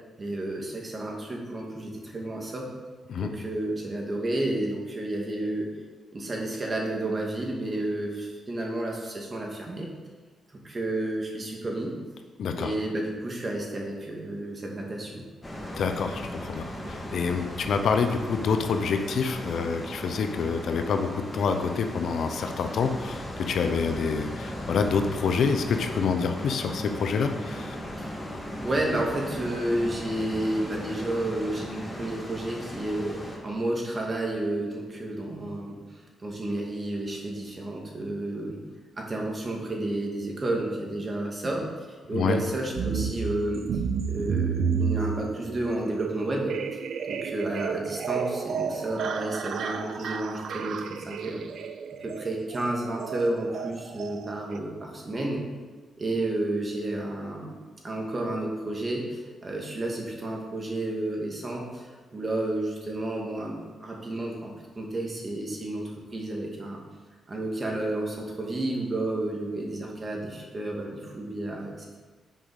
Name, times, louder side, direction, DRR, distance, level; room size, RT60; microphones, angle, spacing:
voice 1, 0.2-2.7 3.2-5.7 6.1-9.9 10.5-11.9 12.6-15.2 28.0-28.1 28.6-38.6 39.0-41.7 42.1-43.7 44.1-46.6 47.1-51.4 52.0-55.4 56.0-57.5 57.8-66.8 67.3-72.0, right 1 dB, 40° right, -1 dB, 2.3 m, -31 dB
voice 2, 12.4-12.7 15.8-27.8 42.1-42.4, left 5 dB, 70° left, 7 dB, 0.7 m, -27 dB
sound 1, 15.4-33.4, equal, 25° left, 2.5 m, -37 dB
sound 2, 42.8-54.6, right 6 dB, 75° right, 0.5 m, -32 dB
7.6 x 5.1 x 6.5 m, 1.4 s
supercardioid pair, 55°, 0 cm